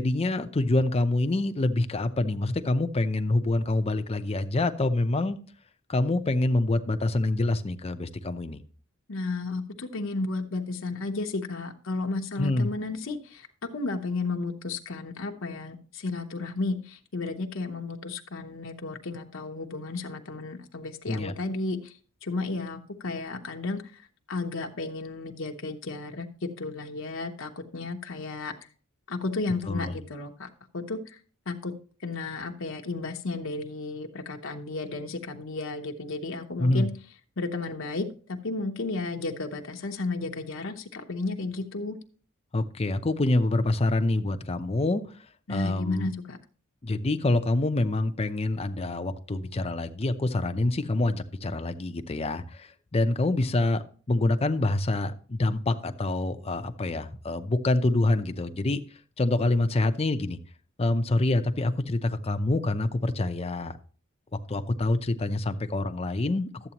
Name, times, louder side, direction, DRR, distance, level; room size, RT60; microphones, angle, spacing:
voice 1, 0.0-5.4 5.9-8.6 12.4-12.7 21.1-21.3 29.7-30.0 36.6-36.9 42.5-45.0 45.5-46.1 46.8-58.8 59.2-60.4 60.8-63.8 64.5-66.5, left 2 dB, 30° left, 8 dB, 0.6 m, -26 dB
voice 2, 9.1-13.5 13.7-24.0 24.3-28.5 29.1-30.5 30.7-31.2 31.5-31.7 32.0-36.9 37.4-42.0 45.5-46.4, left 3 dB, 65° left, 4 dB, 0.9 m, -33 dB
12.5 x 8.0 x 2.9 m, 0.41 s
head